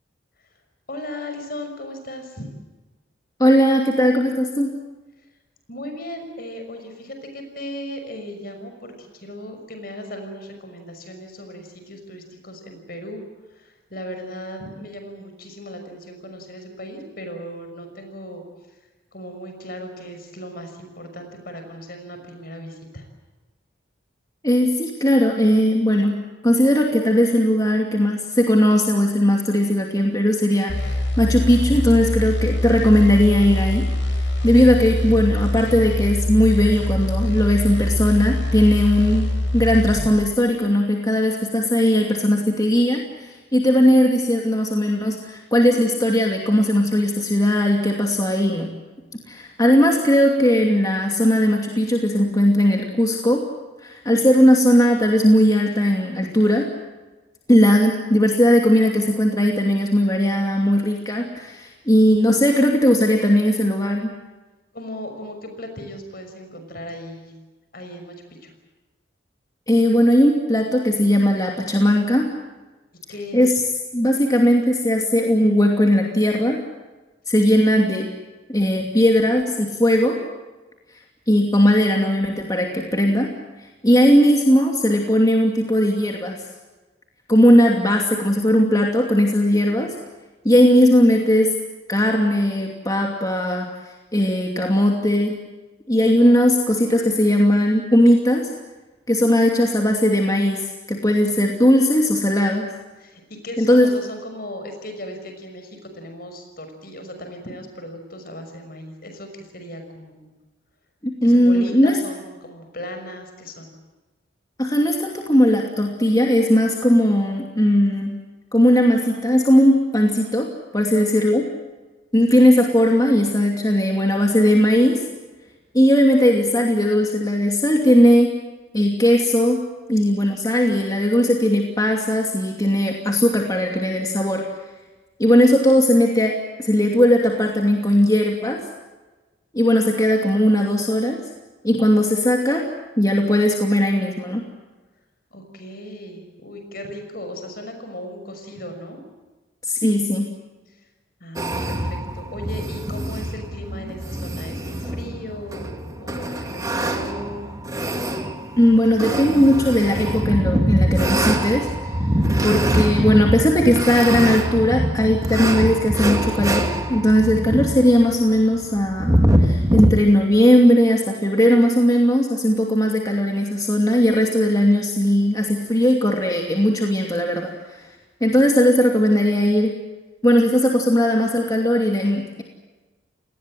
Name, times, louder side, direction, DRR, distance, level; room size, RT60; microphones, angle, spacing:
voice 1, 0.9-2.5 5.7-13.2 13.5-18.4 19.1-23.0 64.7-67.3 67.7-68.1 68.4-68.5 73.1-73.4 91.2-91.4 103.0-110.3 111.2-113.7 120.9-121.1 122.3-122.4 145.3-149.0 151.2-157.5, left 1 dB, 50° left, 6 dB, 6.1 m, -36 dB
voice 2, 3.4-4.7 24.4-33.9 34.1-48.7 49.3-53.4 53.8-56.7 57.5-64.1 69.7-72.3 73.3-73.5 73.9-76.6 77.3-78.1 78.5-80.2 81.3-83.3 83.8-86.5 87.3-89.9 90.4-91.5 91.9-93.7 94.1-95.4 95.9-98.5 99.1-102.7 103.6-103.9 111.0-112.0 114.6-118.2 118.5-121.4 122.1-125.0 125.7-128.3 128.7-129.6 129.9-134.4 135.2-138.6 139.5-141.2 141.6-142.7 143.0-144.4 149.6-150.3 158.6-161.7 162.4-177.9 178.2-179.8 180.2-182.4, equal, 20° left, 1 dB, 2.6 m, -18 dB
sound 1, 30.7-40.1, left 1 dB, 75° left, 7.1 m, -23 dB
sound 2, 151.4-169.9, right 1 dB, 20° right, 2.1 m, -23 dB
29.5 x 20.0 x 7.8 m, 1.2 s
head